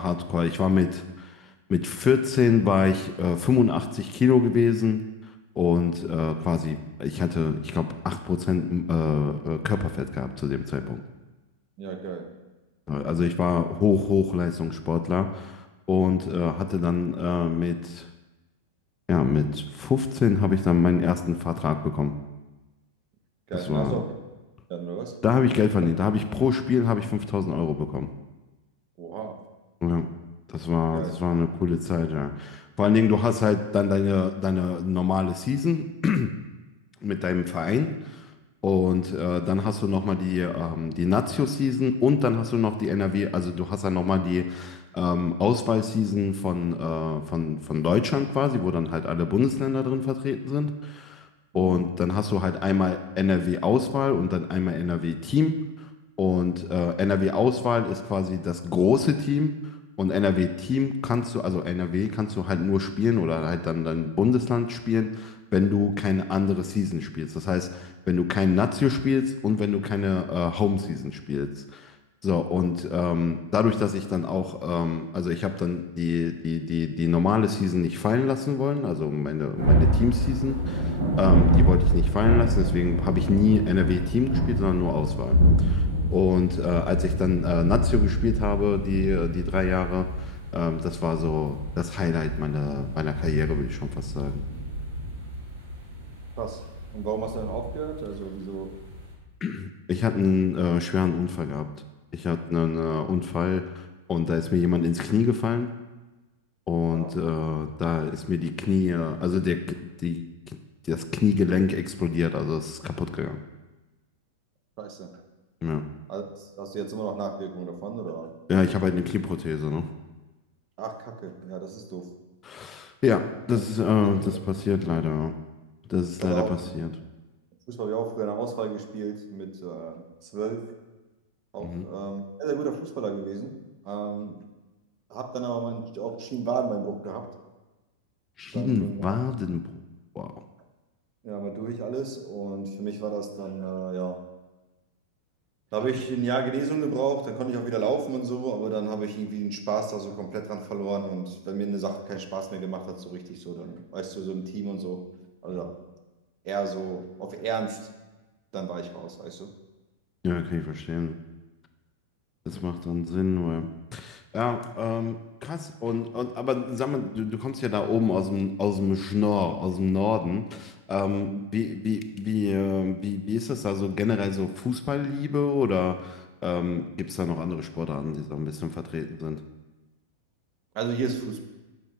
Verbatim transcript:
hardcore. Ich war mit, mit vierzehn war ich äh, fünfundachtzig Kilo gewesen und äh, quasi, ich hatte, ich glaube, acht Prozent äh, Körperfett gehabt zu dem Zeitpunkt. Ja, geil. Also ich war Hoch, Hochleistungssportler und äh, hatte dann äh, mit, ja, mit fünfzehn habe ich dann meinen ersten Vertrag bekommen. Geil, das war, also, was? Da habe ich Geld verdient. Da habe ich pro Spiel habe ich fünftausend Euro bekommen. Wow. Ja, das war, das war eine coole Zeit, ja. Vor allen Dingen, du hast halt dann deine, deine normale Season mit deinem Verein. Und äh, dann hast du nochmal die, ähm, die Nazio-Season und dann hast du noch die N R W, also du hast dann nochmal die ähm, Auswahl-Season von, äh, von, von Deutschland quasi, wo dann halt alle Bundesländer drin vertreten sind. Und dann hast du halt einmal N R W-Auswahl und dann einmal N R W-Team. Und äh, N R W-Auswahl ist quasi das große Team und N R W-Team kannst du, also N R W kannst du halt nur spielen oder halt dann dein Bundesland spielen, wenn du keine andere Season spielst. Das heißt, wenn du kein Nazio spielst und wenn du keine äh, Home Season spielst. So, und ähm, dadurch, dass ich dann auch, ähm, also ich habe dann die, die, die, die normale Season nicht fallen lassen wollen, also meine, meine Team-Season, ähm, die wollte ich nicht fallen lassen, deswegen habe ich nie N R W-Team gespielt, sondern nur Auswahl. Und äh, als ich dann äh, Nazio gespielt habe, die, die drei Jahre, äh, das war so das Highlight meiner, meiner Karriere, würde ich schon fast sagen. Krass. Und warum hast du dann aufgehört? Also wieso? Ich hatte einen äh, schweren Unfall gehabt. Ich hatte einen äh, Unfall und da ist mir jemand ins Knie gefallen und äh, da ist mir die Knie, also der, die, das Kniegelenk explodiert, also es ist kaputt gegangen. Scheiße. Ja. Also, hast du jetzt immer noch Nachwirkungen davon, oder? Ja, ich habe halt eine Knieprothese, ne? Ach, Kacke. Ja, das ist doof. Ja, das, ist, äh, das passiert leider. Das ist leider passiert. Fußball habe ich auch früher in der Auswahl gespielt mit zwölf. Äh, auch mhm. ähm, sehr, sehr guter Fußballer gewesen. Ähm, hab dann aber mal auch Schienenwadenbeinbruch gehabt. Schienenwadenbruch? Wow. Ja, mal durch alles. Und für mich war das dann, äh, ja. Da habe ich ein Jahr Genesung gebraucht, dann konnte ich auch wieder laufen und so, aber dann habe ich irgendwie den Spaß da so komplett dran verloren. Und wenn mir eine Sache keinen Spaß mehr gemacht hat, so richtig so, dann weißt du, so im Team und so. Also eher so auf Ernst, dann war ich raus, weißt du? Ja, kann ich verstehen. Das macht dann Sinn, weil. Ja, ähm, krass. Und, und aber sag mal, du, du kommst ja da oben aus dem, aus dem Schnorr, aus dem Norden. Ähm, wie, wie, wie, wie, wie ist das da so generell so Fußballliebe oder ähm, gibt es da noch andere Sportarten, die so ein bisschen vertreten sind? Also hier ist Fußball.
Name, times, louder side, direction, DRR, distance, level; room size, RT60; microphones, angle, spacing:
voice 1, 0.0-1.3 1.7-5.0 5.6-11.0 12.9-18.1 19.1-22.1 23.5-24.0 25.2-28.1 29.8-30.1 30.5-36.4 37.0-38.2 38.6-51.3 51.5-55.6 56.2-59.5 60.0-71.9 72.2-85.8 86.1-94.4 99.4-101.7 102.1-105.7 106.7-109.8 110.0-110.3 110.9-113.4 115.6-115.8 118.5-119.9 122.4-125.3 125.9-126.9 131.6-131.8 138.4-139.6 140.2-140.3 155.6-155.7 160.2-161.2 162.5-179.4, left 6 dB, 25° left, 8 dB, 0.4 m, -25 dB
voice 2, 11.8-12.3 23.5-24.1 24.7-25.2 29.0-29.4 30.9-31.1 51.5-51.8 96.4-96.6 96.9-98.7 106.9-107.1 114.8-115.1 116.1-118.3 120.8-122.1 123.5-123.6 124.3-124.4 124.9-125.1 126.2-126.8 127.7-130.7 131.5-134.4 135.1-137.3 138.5-139.1 141.2-144.2 145.7-155.0 155.4-155.8 156.4-157.9 158.5-159.5 171.3-171.4 180.7-181.4, right 6 dB, 45° right, 5 dB, 0.8 m, -32 dB
sound 1, 79.6-99.1, equal, 80° right, 1.6 m, -25 dB
7.1 x 4.5 x 3.0 m, 1.1 s
hypercardioid pair, 110°, 0 cm